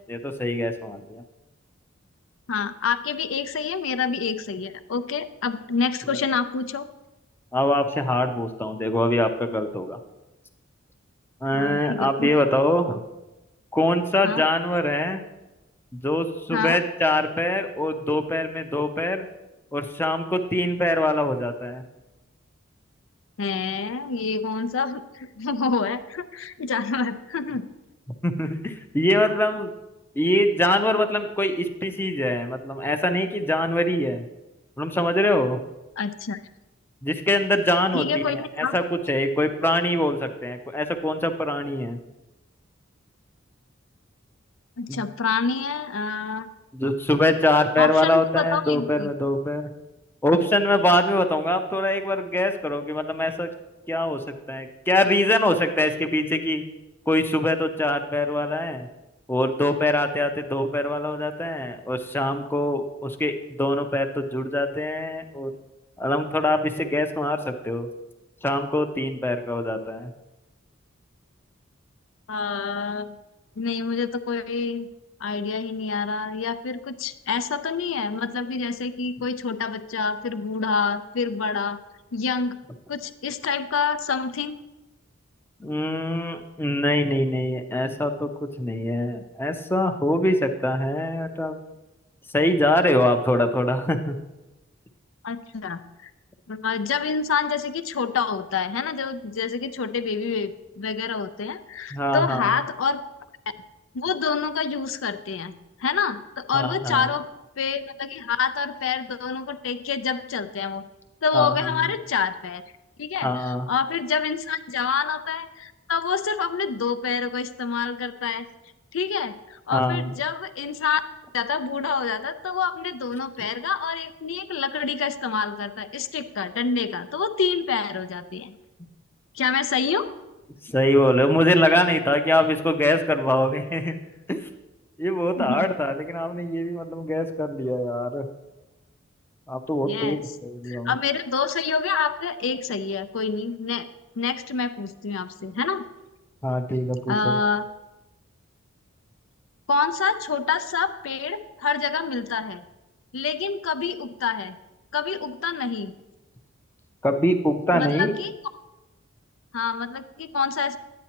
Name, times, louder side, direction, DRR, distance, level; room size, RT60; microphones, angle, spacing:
voice 1, 0.1-1.2 7.5-10.0 11.4-13.0 13.7-15.2 16.0-19.3 19.7-21.8 28.2-29.7 30.2-34.2 34.8-35.6 37.0-38.2 38.6-42.0 44.9-45.0 46.7-49.7 50.2-53.5 53.9-56.6 57.1-58.9 59.3-63.3 63.6-65.5 66.0-67.9 68.4-70.1 85.6-88.3 88.6-91.6 92.3-94.2 101.9-102.5 106.5-107.0 111.3-111.7 113.2-113.7 119.7-120.0 130.6-134.0 134.3-134.4 135.0-138.3 139.5-140.9 146.4-147.3 157.0-158.2, left 1 dB, 10° left, 7 dB, 0.6 m, -23 dB
voice 2, 2.5-6.9 11.5-12.5 14.2-14.5 16.5-16.8 23.4-27.7 36.0-36.4 37.9-38.8 44.8-46.5 47.8-49.1 72.3-73.2 73.6-74.9 75.2-81.8 82.1-82.6 82.9-84.6 95.2-96.1 96.5-103.0 103.9-105.5 105.8-107.3 107.6-110.8 111.2-112.6 113.0-118.5 118.9-121.0 121.3-128.6 129.3-130.1 135.4-135.6 139.8-140.2 140.6-143.9 144.2-145.8 147.1-147.7 149.7-152.6 153.1-154.6 154.9-155.9 157.7-158.3 159.5-160.8, left 5 dB, 70° left, 12 dB, 0.5 m, -27 dB
10.5 x 9.4 x 2.9 m, 1.0 s
head